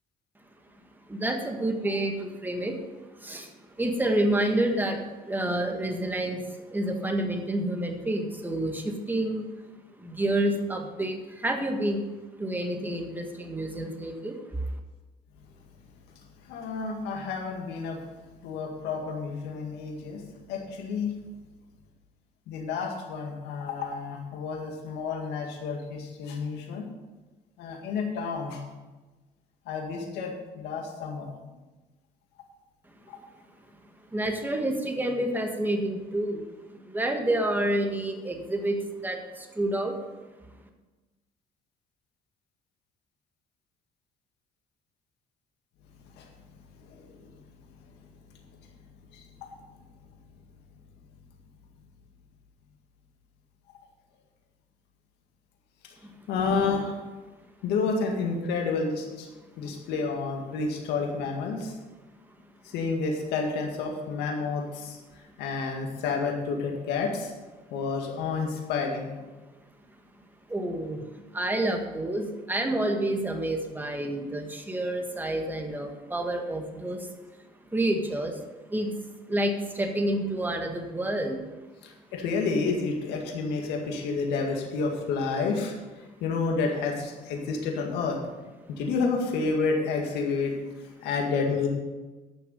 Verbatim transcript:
That's a good way to frame it. It's a reminder that uh, resilience is a fundamental human trait. So, shifting gears a bit, have you been to anything interesting museums lately? Uh, I haven't been up to a proper museum in ages. Actually, the last one uh, was a small natural history museum uh, in a town I visited last summer. Natural history can be fascinating too. Were there any exhibits that stood out? Uh, there was an incredible dis- display on prehistoric mammals, seeing the skeletons of mammoths and saber-toothed cats was awe-inspiring. Oh, I love those. I am always amazed by the sheer size and the power of those creatures. It's like stepping into another world. It really is. It actually makes you appreciate the diversity of life, you know, that has existed on Earth. Did you have a favorite exhibit at that museum?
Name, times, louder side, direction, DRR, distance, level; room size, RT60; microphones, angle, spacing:
voice 1, 1.1-2.8 3.2-3.5 3.8-6.4 6.7-9.5 10.0-12.0 12.4-14.7 34.1-40.0 56.0-56.1 70.5-77.1 77.7-78.4 78.7-79.0 79.3-81.4, right 1 dB, 10° right, 4 dB, 1.7 m, -29 dB
voice 2, 16.5-18.0 18.4-20.2 20.5-21.2 22.5-26.9 27.6-28.6 29.7-31.3 33.1-33.2 46.2-46.3 46.9-47.2 49.1-49.5 56.3-57.0 57.6-59.3 59.6-61.7 62.7-65.0 65.4-67.3 67.7-69.1 81.8-85.7 86.2-88.2 88.7-90.5 91.0-91.7, left 4 dB, 90° left, 1 dB, 2.0 m, -30 dB
11.0 x 6.8 x 6.9 m, 1.2 s
cardioid pair, 110°, 17 cm